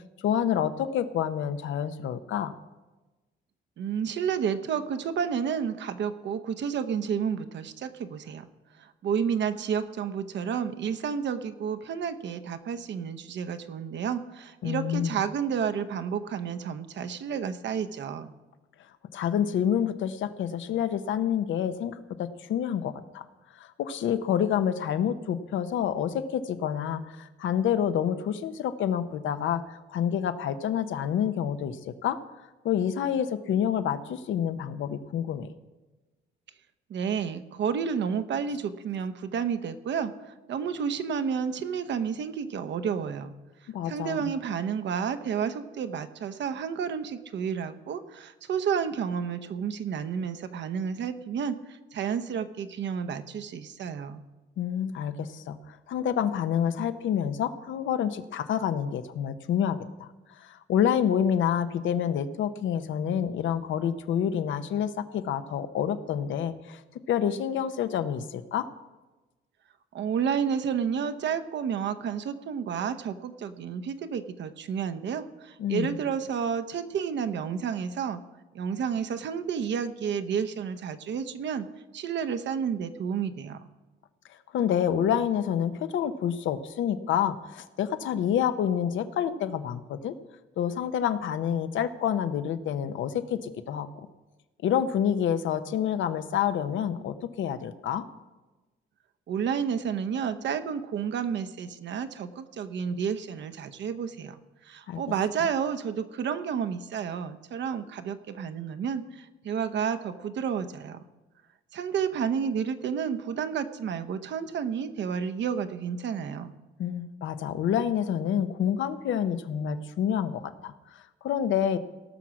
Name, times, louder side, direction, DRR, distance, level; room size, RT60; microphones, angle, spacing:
voice 1, 0.2-2.5 14.6-15.2 19.1-23.2 23.5-32.2 32.6-35.5 43.7-44.3 54.6-60.1 60.4-66.8 67.1-68.7 75.6-75.9 84.5-90.1 90.6-94.1 94.6-98.0 104.9-105.0 116.8-121.8, left 9 dB, 75° left, 11 dB, 0.8 m, -28 dB
voice 2, 3.8-8.5 8.8-18.3 36.9-43.3 43.8-54.2 69.9-78.2 78.5-81.6 81.9-83.6 99.3-104.4 104.6-111.0 111.7-116.5, right 7 dB, 65° right, 10 dB, 0.9 m, -31 dB
18.0 x 6.2 x 5.9 m, 1.2 s
cardioid pair, 90°, 20 cm